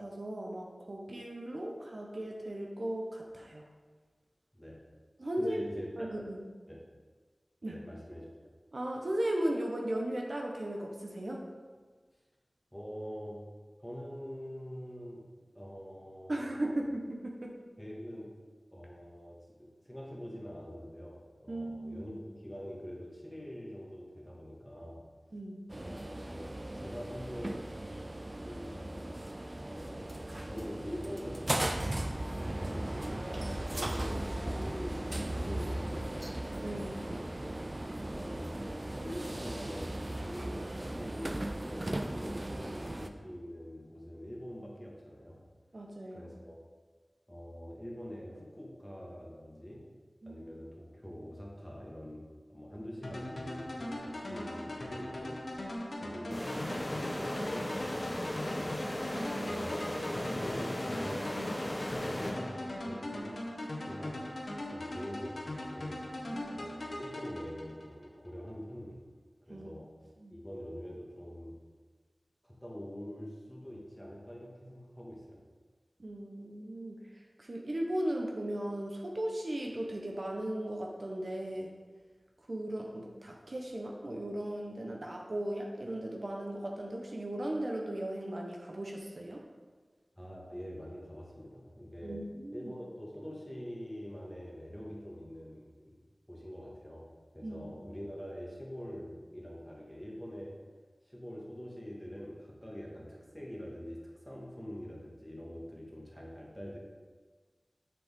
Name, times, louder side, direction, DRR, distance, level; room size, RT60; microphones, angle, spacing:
voice 1, 0.0-3.7 5.2-5.6 6.0-6.4 7.6-7.8 8.7-11.4 16.3-17.5 21.5-22.2 25.3-25.6 35.4-35.5 36.6-37.1 45.7-46.3 50.2-50.5 55.8-55.9 59.1-59.6 66.3-66.5 69.5-69.7 70.2-70.4 76.0-77.0 77.4-81.7 82.4-89.4 92.0-92.7 97.4-97.7, right 1 dB, 60° right, 0 dB, 0.9 m, -37 dB
voice 2, 4.5-4.8 5.4-6.1 6.7-6.9 7.7-8.5 12.7-13.5 13.8-16.8 17.8-18.4 18.7-25.1 25.8-27.6 28.4-29.1 29.7-36.4 37.1-37.7 38.1-45.4 46.1-46.6 47.3-49.9 50.2-55.5 55.9-58.8 59.4-61.3 62.0-63.4 63.8-64.3 64.5-66.1 66.5-69.0 69.5-69.9 70.3-71.6 72.4-75.4 90.2-92.3 92.5-96.0 96.3-100.6 101.1-106.8, equal, 5° left, -3 dB, 1.8 m, -45 dB
sound 1, 25.7-43.1, right 1 dB, 35° right, 0.5 m, -37 dB
sound 2, 53.0-68.1, left 1 dB, 70° left, 1.2 m, -40 dB
sound 3, 56.3-63.0, left 1 dB, 30° left, 0.9 m, -37 dB
7.6 x 6.1 x 3.7 m, 1.4 s
wide cardioid pair, 60°, 0 cm